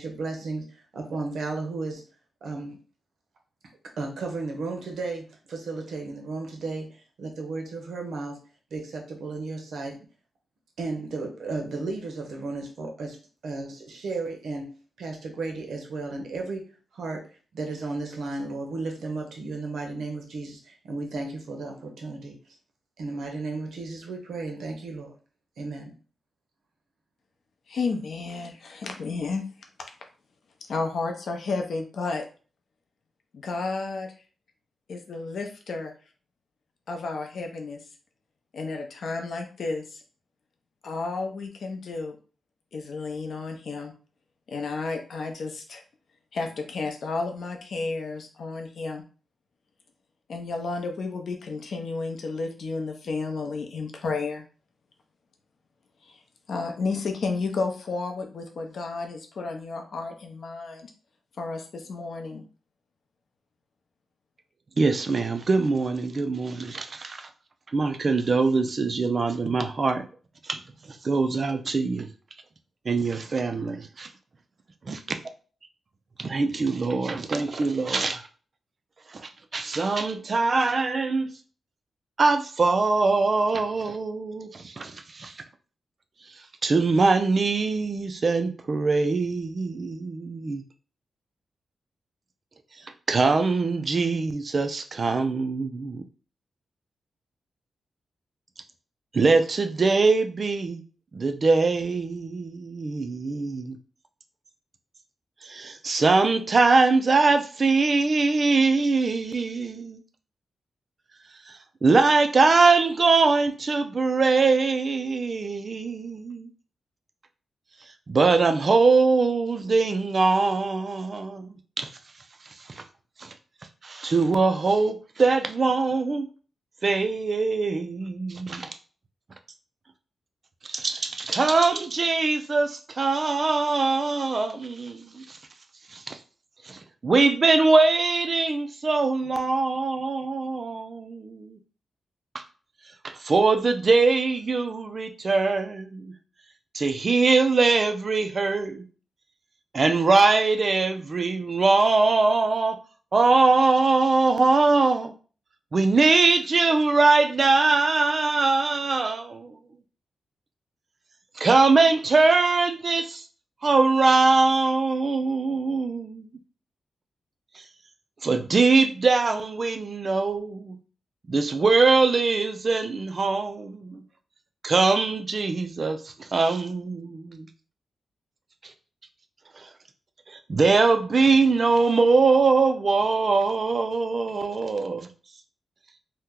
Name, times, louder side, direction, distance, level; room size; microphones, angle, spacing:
voice 1, 0.0-2.0 2.4-2.8 4.0-8.4 8.7-10.0 10.8-13.2 13.4-14.7 15.0-16.6 16.9-17.2 17.5-22.4 23.0-25.1 25.6-26.0, right 3 dB, 85° right, 0.8 m, -34 dB
voice 2, 27.7-29.4 30.7-32.2 33.3-34.1 34.9-35.9 36.9-37.8 38.5-40.0 40.8-42.2 42.7-43.9 44.5-45.8 46.3-49.0 50.3-54.4 56.1-56.2 56.5-60.9 61.4-62.4, left 3 dB, 60° left, 0.6 m, -32 dB
voice 3, 64.8-67.3 67.7-70.1 70.5-70.6 71.0-72.1 72.9-74.1 74.9-75.2 76.2-78.2 79.1-81.3 82.2-85.3 86.6-90.6 93.1-96.0 99.1-100.8 101.1-103.8 105.4-110.0 111.8-116.5 118.1-121.5 121.8-121.9 123.2-123.3 123.8-126.3 126.8-128.7 130.6-135.4 135.9-136.2 136.7-141.6 142.3-142.4 143.2-146.1 146.7-148.9 149.7-152.8 153.1-155.1 155.7-159.6 161.4-163.2 163.6-166.3 168.2-170.8 171.3-174.0 174.6-177.5 179.6-179.7 180.3-185.1, right 3 dB, 35° right, 0.3 m, -22 dB
2.8 x 2.1 x 3.6 m
wide cardioid pair, 170°, 0 cm